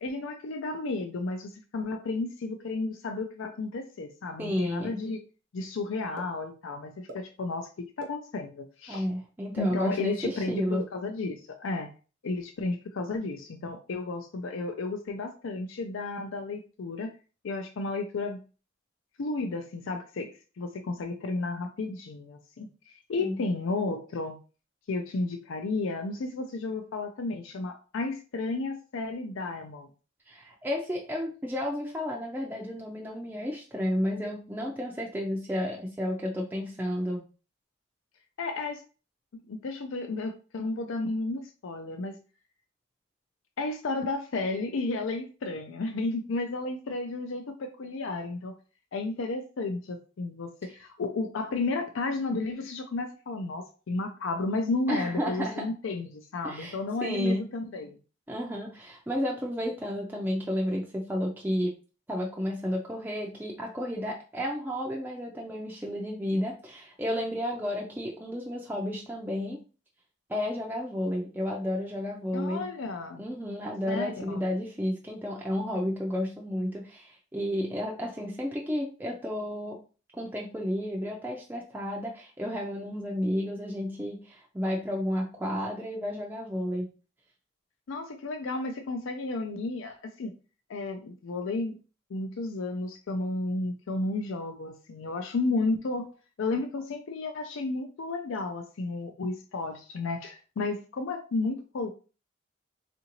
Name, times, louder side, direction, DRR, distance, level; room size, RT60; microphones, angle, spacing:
voice 1, 0.0-5.2 5.5-9.0 9.6-11.9 12.2-17.1 17.4-18.4 19.2-20.3 20.6-24.4 24.9-29.9 38.4-38.8 39.5-42.1 43.6-48.5 48.9-58.0 72.3-73.3 73.9-74.5 87.9-90.3 90.7-91.8 92.1-96.1 96.4-101.9, left 3 dB, 80° left, 6 dB, 0.4 m, -33 dB
voice 2, 4.4-5.0 8.9-10.8 23.2-23.4 30.3-37.2 54.9-55.7 56.4-57.5 58.3-61.7 62.1-69.6 70.3-72.7 73.2-79.8 80.1-86.9, equal, 10° right, -2 dB, 0.4 m, -32 dB
sound 1, 6.2-6.3 7.1-7.2 8.0-8.1 8.9-9.0 9.9-10.0 10.8-10.9, equal, 70° right, 1.0 m, -39 dB
3.7 x 2.5 x 2.9 m, 0.35 s
head